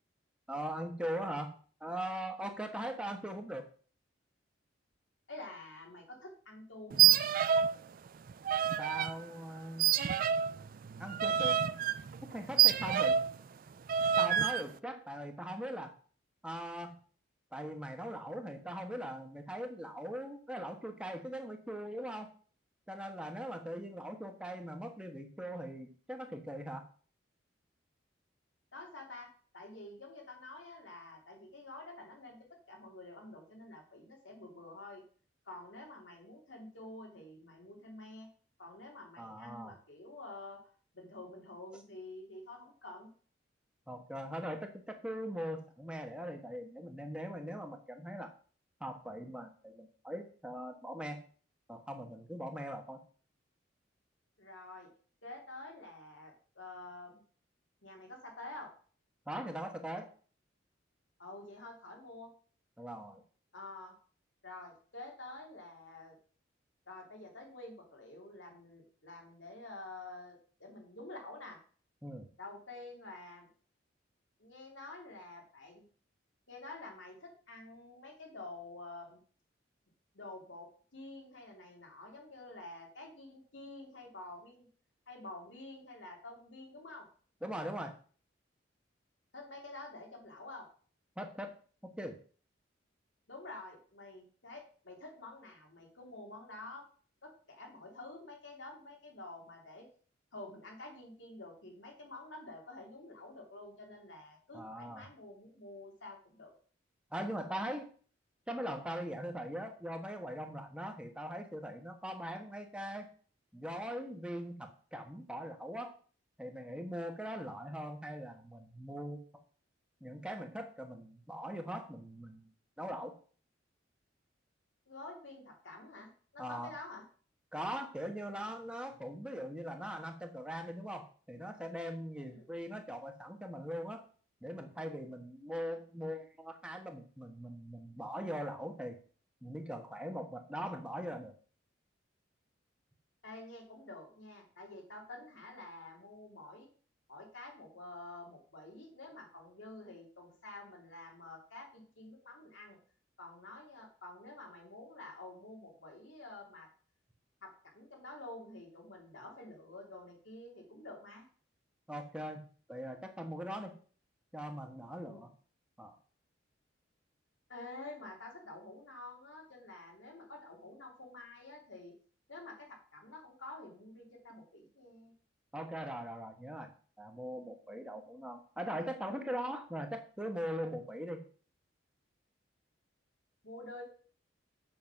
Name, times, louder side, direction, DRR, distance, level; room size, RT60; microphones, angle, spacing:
voice 1, 0.5-1.5 1.8-3.7 8.8-9.9 11.0-11.6 12.2-13.2 14.2-15.9 16.4-17.0 17.5-22.3 22.9-26.9 39.2-39.8 43.9-48.3 48.8-51.2 51.7-53.0 59.3-60.1 62.8-63.2 72.0-72.3 87.4-87.9 91.2-91.5 91.8-92.2 104.5-105.1 107.1-107.9 108.5-113.1 113.5-115.9 116.4-119.2 120.0-122.5 122.8-123.2 126.4-126.7 127.5-134.0 134.4-139.0 139.4-141.3 161.9-163.7 164.3-165.3 165.8-166.0 175.5-176.7 177.0-181.2, equal, 5° right, 4 dB, 1.4 m, -41 dB
voice 2, 5.3-7.1 28.7-32.4 32.7-35.0 35.5-38.3 38.6-43.1 54.4-54.9 55.2-57.1 57.8-58.7 61.2-62.3 63.5-63.9 64.4-66.2 66.9-71.6 72.4-73.5 74.4-75.8 76.5-79.2 80.1-84.7 85.1-87.1 89.3-90.7 93.3-96.8 97.2-99.9 100.3-106.5 124.9-127.0 132.2-132.5 143.2-146.7 147.1-152.8 153.2-156.7 157.4-161.2 165.0-165.3 167.5-171.9 172.3-175.1 183.4-183.8, left 2 dB, 75° left, 1 dB, 3.1 m, -49 dB
sound 1, 6.9-7.8 8.1-9.1 9.8-13.4 13.9-14.6, right 9 dB, 50° right, 0.4 m, -28 dB
7.7 x 6.4 x 6.0 m, 0.43 s
head